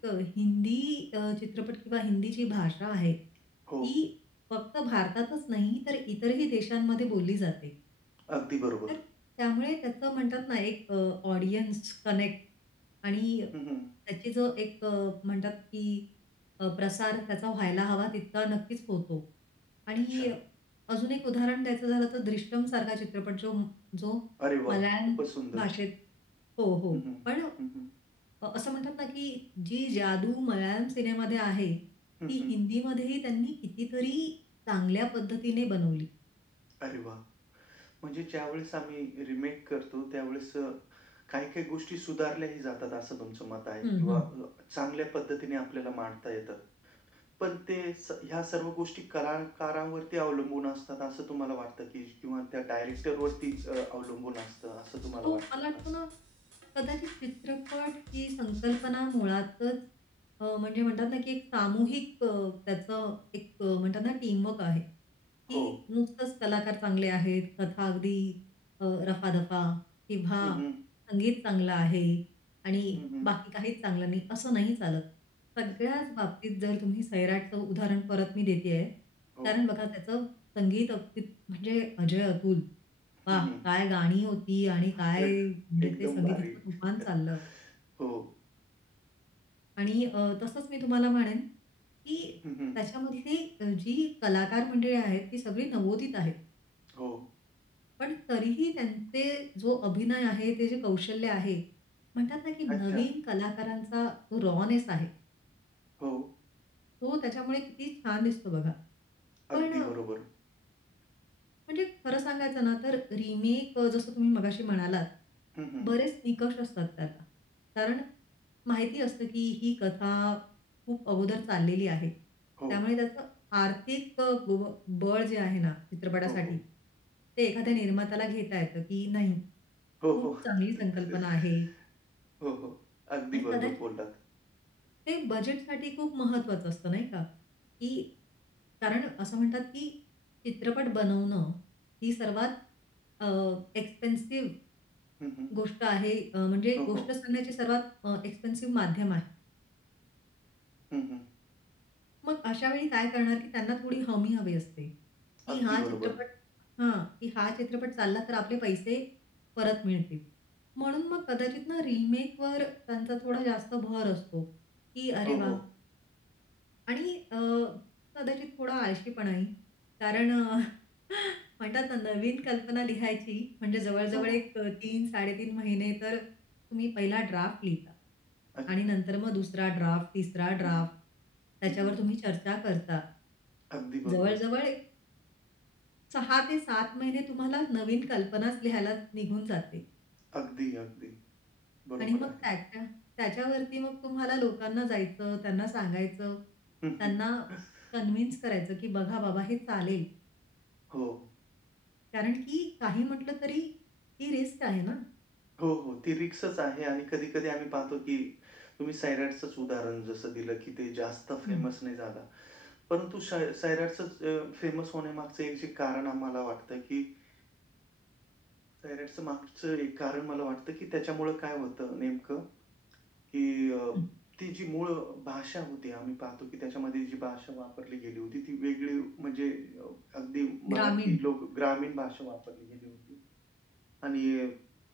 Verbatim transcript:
तर हिंदी अ, चित्रपट किंवा हिंदी जी भाषा आहे, हो. ती फक्त भारतातच नाही, तर इतरही देशांमध्ये बोलली जाते. अगदी तर बरोबर. त्यामुळे त्याचं म्हणतात ना, एक अ, ऑडियन्स कनेक्ट आणि हं, हं. त्याची जो एक अ, म्हणतात की अ, प्रसार त्याचा व्हायला हवा तितका नक्कीच होतो. आणि अच्छा. अजून एक उदाहरण द्यायचं झालं तर दृश्यम सारखा चित्रपट जो जो अरे वाह! मल्याळम खूपच सुंदर. भाषेत हो, हो. हं, हं. पण हं, हं. अ, असं म्हणतात ना, की जी जादू मल्याळम सिनेमामध्ये आहे, हं, ती हं. हिंदीमध्येही त्यांनी कितीतरी चांगल्या पद्धतीने बनवली. अरे वाह! म्हणजे ज्यावेळेस आम्ही रिमेक करतो, त्यावेळेस अ, काही-काही गोष्टी सुधारल्याही जातात असं तुमचं मत आहे हं, किंवा हं. अ, चांगल्या पद्धतीने आपल्याला मांडता येतं. पण ते स ह्या सर्व गोष्टी कलाकारांवरती अवलंबून असतात असं तुम्हाला वाटतं, की किंवा त्या डायरेक्टरवरतीच अ, अवलंबून असतं असं तुम्हाला हो, मला वाटतं का? वाटतं ना, कदाचित चित्रपट ही संकल्पना मुळातच अ, म्हणजे म्हणतात ना, की एक सामूहिक अ, त्याचं एक अ, म्हणतात ना, टीमवर्क आहे, हो. की नुसतंच कलाकार चांगले आहेत, कथा अगदी अ, रफादफा किंवा हं, हं. संगीत चांगलं आहे आणि हं, हं. बाकी काहीच चांगलं नाही, असं नाही चालत. सगळ्याच बाबतीत जर तुम्ही सैराटचं उदाहरण परत मी देतेय, हो. कारण बघा त्याचं संगीत अगदी म्हणजे अजय अतुल. हं, वाह! हं. काय गाणी होती आणि काय म्हणजे ते एकदम भारी. संगीताचं तुफान चाललं. हो. आणि अ, तसंच मी तुम्हाला म्हणेन, की हं, हं. त्याच्यामधली अ, जी कलाकार मंडळी आहेत, ती सगळी नवोदित आहेत. हो. पण तरीही त्यांचे जो अभिनय आहे, ते जे कौशल्य आहे, म्हणतात ना, की अच्छा. नवीन कलाकारांचा जो रॉनेस आहे, हो. तो त्याच्यामुळे किती छान दिसतो बघा. पण अगदी बरोबर. म्हणजे खरं सांगायचं ना, तर रिमेक अ, जसं तुम्ही मगाशी म्हणालात, हं, हं. बरेच निकष असतात त्याला. कारण माहिती असतं, की ही कथा खूप अगोदर चाललेली आहे. हो. त्यामुळे त्याचं आर्थिक अ, ब बळ जे आहे ना हो, चित्रपटासाठी, हो. ते एखाद्या निर्मात्याला घेता येतं, की नाही, हो, हो. खूप चांगली संकल्पना आहे हो, हो. अगदी आणि बरोबर कदाचित बोललात. ते बजेटसाठी खूप महत्वाचं असतं नाही का? की कारण असं म्हणतात, की चित्रपट बनवणं ही सर्वात अ, एक्सपेन्सिव्ह हं, हं. गोष्ट आहे. अ, म्हणजे हो, गोष्ट हो. सांगण्याची सर्वात अ, एक्सपेन्सिव्ह माध्यम आहे. हं, हं. मग अशा वेळी काय करणार, की त्यांना थोडी हमी हवी असते, की अगदी हा बरोबर. चित्रपट हां, की हा चित्रपट चालला तर आपले पैसे परत मिळतील. म्हणून मग कदाचित ना रिमेकवर त्यांचा थोडा जास्त भर असतो, की अरे हो, वाह! हो. आणि अ, कदाचित थोडा आळशीपणाही. कारण अ, म्हणतात ना, नवीन कल्पना लिहायची म्हणजे हो, जवळ-जवळ हो. एक अ, तीन साडेतीन महिने तर तुम्ही पहिला ड्राफ्ट लिहिता आणि अच्छा. नंतर मग दुसरा ड्राफ्ट, तिसरा हं, हं. ड्राफ्ट हं, हं. त्याच्यावर तुम्ही चर्चा करता. अगदी बरोबर. जवळ-जवळ एक सहा ते सात महिने तुम्हाला नवीन कल्पनाच लिहायला निघून जाते. अगदी, अगदी. आणि बरोबर मग आहे. त्याच्या त्याच्यावरती मग तुम्हाला लोकांना जायचं, त्यांना सांगायचं, हं, हं. त्यांना कन्विन्स करायचं, की बघा बाबा हे चालेल. हो. कारण की काही म्हटलं तरी ही रिस्क आहे ना. हो, हो. ती रिस्कच आहे आणि कधी-कधी आम्ही पाहतो, की तुम्ही सैराटचंच उदाहरण जसं दिलं, की ते जास्त हं. फेमस नाही झालं. परंतु सै सैराटचंच अ, फेमस होण्यामागचं एक जे कारण आम्हाला वाटतं, की सैराटचं मागचं एक कारण मला वाटतं, की त्याच्यामुळं काय होतं नेमकं, की अ, हं. ती जी मूळ भाषा होती, आम्ही पाहतो, की त्याच्यामध्ये जी भाषा वापरली गेली होती, ती वेगळी म्हणजे अ, अगदी ग्रामीण. मराठी लोक ग्रामीण भाषा वापरली गेली होती. आणि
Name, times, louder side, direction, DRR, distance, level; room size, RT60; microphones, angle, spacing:
voice 1, 0.0-3.2 3.8-4.1 4.5-7.7 9.4-12.3 13.0-13.5 14.1-16.0 16.6-19.2 19.9-20.4 20.9-23.7 23.9-24.2 24.7-25.2 25.5-25.9 26.6-27.0 27.3-27.5 28.4-31.8 32.3-34.3 34.7-36.1 43.8-44.3 55.2-56.1 56.8-59.8 60.4-63.1 63.6-64.9 65.5-68.3 68.8-69.8 70.1-70.6 71.1-72.2 72.6-75.0 75.6-78.9 79.4-80.3 80.6-82.6 83.3-86.4 86.6-87.4 89.8-91.4 92.1-92.3 92.8-96.3 98.0-101.6 102.1-105.1 107.0-108.7 109.5-109.9 111.7-115.1 115.8-117.2 117.8-118.0 118.7-120.4 120.9-122.1 122.7-123.2 123.5-125.8 126.0-126.6 127.4-129.4 130.2-131.7 133.3-133.7 135.1-137.3 137.8-138.0 138.8-139.9 140.4-141.6 142.0-142.5 143.2-144.5 145.5-149.2 152.2-154.9 155.5-156.1 156.8-159.0 159.6-160.2 160.8-164.4 165.0-165.6 166.9-167.8 168.1-169.5 170.0-170.7 171.1-176.2 176.7-177.8 178.7-180.9 181.6-183.0 184.0-184.7 186.1-189.8 192.0-192.9 193.2-196.4 197.0-197.4 197.9-200.0 202.1-203.7 204.2-205.0 211.5-211.7 223.9-224.0 230.7-231.2, left 3 dB, 55° left, 6 dB, 0.4 m, -31 dB
voice 2, 8.3-8.9 13.5-13.9 20.1-20.3 24.4-24.8 25.2-25.6 26.9-27.2 27.6-27.9 32.2-32.6 36.8-37.2 37.5-46.6 46.8-55.4 55.7-55.8 65.5-65.8 70.4-70.8 73.0-73.3 79.4-79.6 83.3-83.6 85.1-85.3 85.8-86.6 87.3-87.7 88.0-88.3 92.4-92.8 96.9-97.3 102.7-103.1 106.0-106.3 109.5-110.3 115.5-115.9 122.6-122.8 126.3-126.6 130.0-130.4 130.7-130.8 131.1-131.6 132.4-132.8 133.1-134.1 145.2-145.5 146.8-147.1 150.9-151.2 155.5-156.2 165.2-165.6 174.1-174.4 178.5-178.6 180.6-180.8 181.7-181.9 183.7-184.3 190.3-191.2 191.9-192.3 196.8-197.1 197.5-197.9 200.9-201.3 205.6-217.1 218.8-222.4 223.3-224.0 224.4-226.3 226.6-233.2 234.0-234.6, right 2 dB, 5° right, 1 dB, 0.5 m, -36 dB
sound 1, 52.9-55.5 55.8-57.4 57.7-59.3, right 1 dB, 85° right, 0.6 m, -47 dB
3.9 x 2.0 x 3.3 m, 0.38 s
head